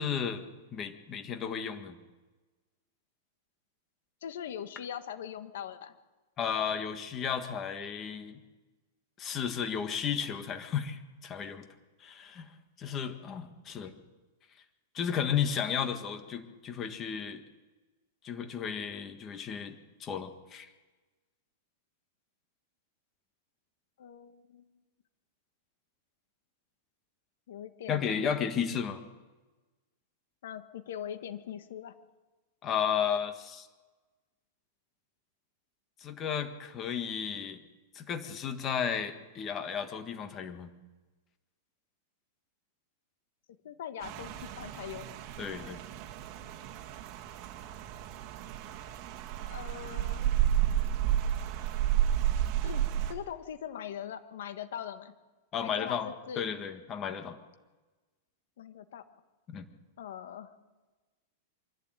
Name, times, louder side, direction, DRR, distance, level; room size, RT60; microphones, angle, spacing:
voice 1, 0.0-2.0 6.4-8.4 9.2-11.7 12.0-12.5 12.8-13.9 14.9-17.4 18.2-20.7 27.9-29.0 32.6-33.7 36.0-37.6 37.9-40.7 45.4-45.8 55.5-56.1 56.4-57.4 59.5-59.7, left 7 dB, 20° left, 8 dB, 1.7 m, -33 dB
voice 2, 4.2-5.9 24.0-24.6 27.5-28.3 30.4-32.0 43.6-45.1 49.4-50.4 52.6-55.1 55.6-56.5 58.6-59.0 60.0-60.5, left 9 dB, 75° left, 9 dB, 1.7 m, -41 dB
Rain, 44.0-53.1, right 11 dB, 40° right, 2.1 m, -31 dB
24.5 x 12.0 x 9.2 m, 1.2 s
supercardioid pair, 160°, 0 cm